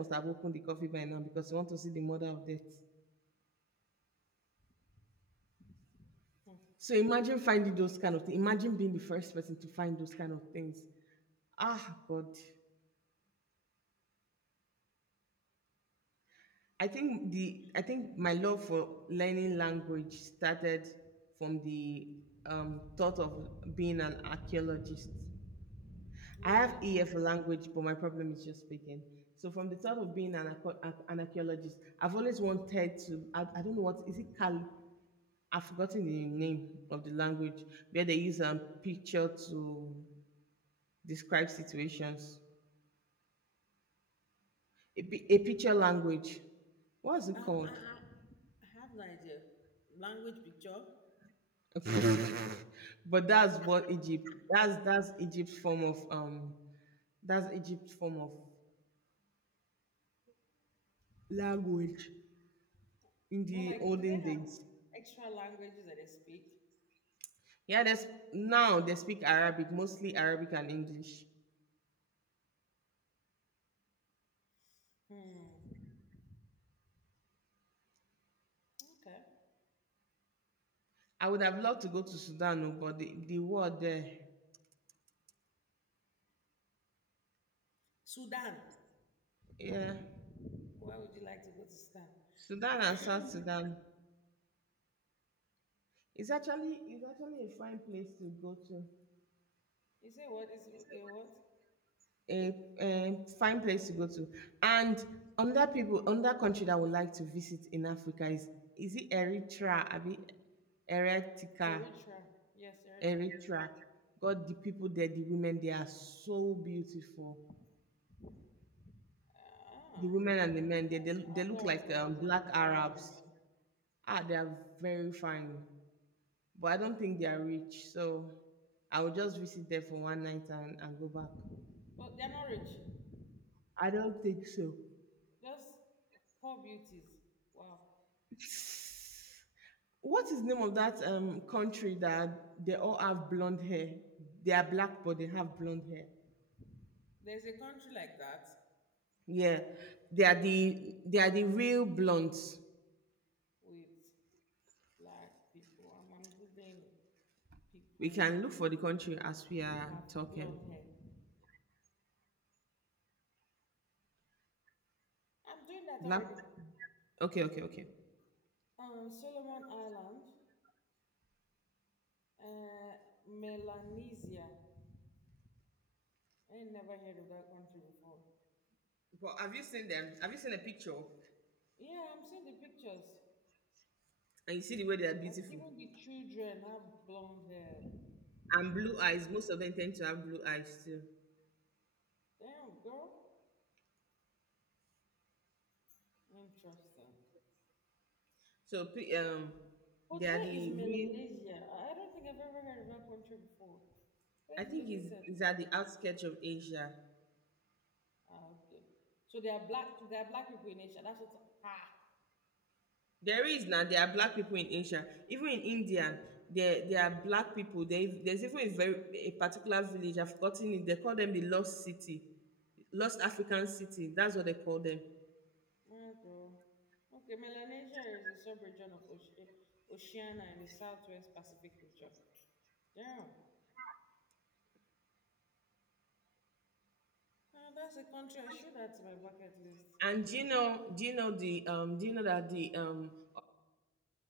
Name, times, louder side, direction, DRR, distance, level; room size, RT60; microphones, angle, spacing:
voice 1, 0.0-2.6 6.8-10.8 11.6-12.4 16.8-20.9 21.4-22.1 22.4-25.0 26.2-29.0 29.4-31.7 32.0-34.7 35.5-40.0 41.0-42.3 45.0-46.4 47.0-47.7 51.7-56.5 57.2-58.3 61.3-62.1 63.3-64.4 67.7-68.1 68.3-71.2 81.2-84.1 89.6-90.0 92.5-93.7 96.2-98.9 102.3-105.1 105.4-108.4 108.8-110.2 110.9-111.8 113.0-113.7 114.2-117.4 120.0-123.1 124.1-125.6 126.6-128.3 128.9-131.3 133.8-134.8 138.4-139.4 140.0-146.0 149.3-152.6 158.0-160.6 166.0-166.2 167.2-167.9 179.2-181.1 184.5-185.6 188.5-191.1 198.7-199.6 200.2-201.2 204.7-206.9 213.2-216.2 216.5-222.2 222.9-225.0 233.8-234.0 238.5-238.6 240.0-243.4, right 3 dB, 50° right, 10 dB, 1.2 m, -35 dB
voice 2, 5.6-6.1 6.5-6.6 17.6-17.7 26.3-26.8 33.6-33.7 34.1-34.3 47.3-48.4 48.6-49.5 49.9-50.9 61.3-61.5 63.0-63.1 63.5-64.4 64.9-66.5 75.1-76.4 78.8-79.2 88.1-88.7 89.5-93.4 100.0-101.4 111.6-112.3 112.5-113.3 118.2-118.4 118.8-119.0 119.3-120.2 120.9-123.3 131.1-133.3 135.4-135.8 136.4-137.1 137.5-137.8 145.6-145.7 146.6-146.8 147.2-148.5 153.6-153.9 155.0-156.9 157.7-158.3 159.6-161.1 165.4-166.4 168.8-170.3 172.4-174.6 174.8-175.0 176.5-178.2 181.8-183.2 185.2-188.8 192.4-193.2 196.3-197.2 200.1-203.8 204.5-205.2 208.3-208.8 209.3-212.0 225.8-226.6 227.1-229.5 229.9-232.4 232.9-233.3 237.5-239.8, left 2 dB, 40° left, 6 dB, 1.7 m, -50 dB
Wind, 22.2-27.0, equal, ahead, 7.8 m, -50 dB
21.5 x 18.5 x 9.7 m, 1.1 s
head